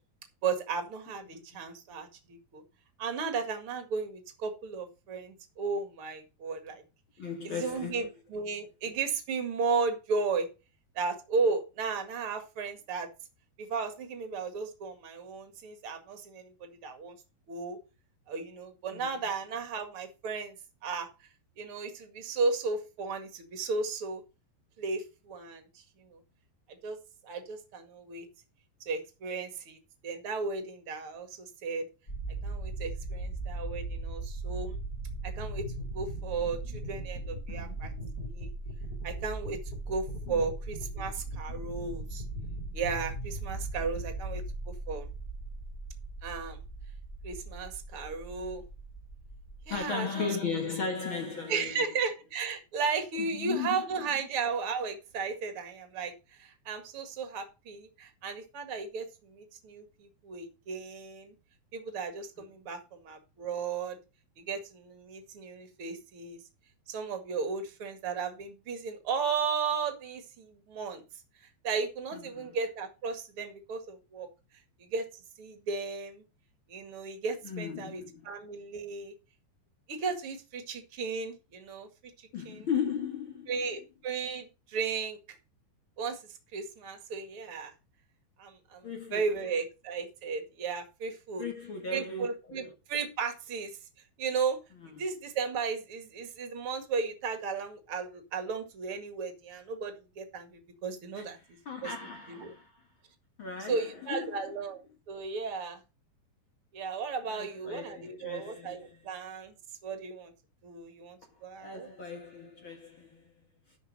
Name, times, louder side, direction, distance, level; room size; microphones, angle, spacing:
voice 1, 0.4-2.6 3.0-6.8 7.4-10.5 11.0-13.1 13.6-17.2 17.5-17.8 18.3-20.5 20.8-21.1 21.6-24.2 24.8-26.2 26.8-27.0 27.2-28.3 28.9-29.8 30.0-31.8 32.4-34.8 35.2-35.6 35.9-37.9 38.2-38.5 39.0-39.6 39.9-42.2 42.7-45.1 46.2-46.6 47.2-48.6 49.7-50.3 51.5-61.3 61.7-64.0 64.4-66.4 66.9-71.0 71.6-74.3 74.8-75.1 75.4-76.2 76.7-79.1 79.9-81.9 82.2-82.6 83.5-85.2 86.0-86.2 86.5-87.7 88.4-91.4 91.9-93.7 94.2-94.6 95.0-101.4 102.3-102.5 103.7-105.8 106.7-109.5 109.8-110.3 110.6-111.9, right 4 dB, 40° right, 2.4 m, -35 dB
voice 2, 7.2-8.1 18.9-19.1 37.5-37.9 40.3-40.5 49.7-52.0 53.2-53.8 72.1-72.5 77.4-78.3 82.3-83.7 88.8-89.4 91.4-92.7 94.8-94.9 101.1-102.9 103.4-104.6 107.3-109.1 111.2-113.4, left 5 dB, 55° left, 1.5 m, -37 dB
sound 1, 32.1-49.9, right 2 dB, 25° left, 2.9 m, -38 dB
12.5 x 5.7 x 5.4 m
omnidirectional pair, 4.5 m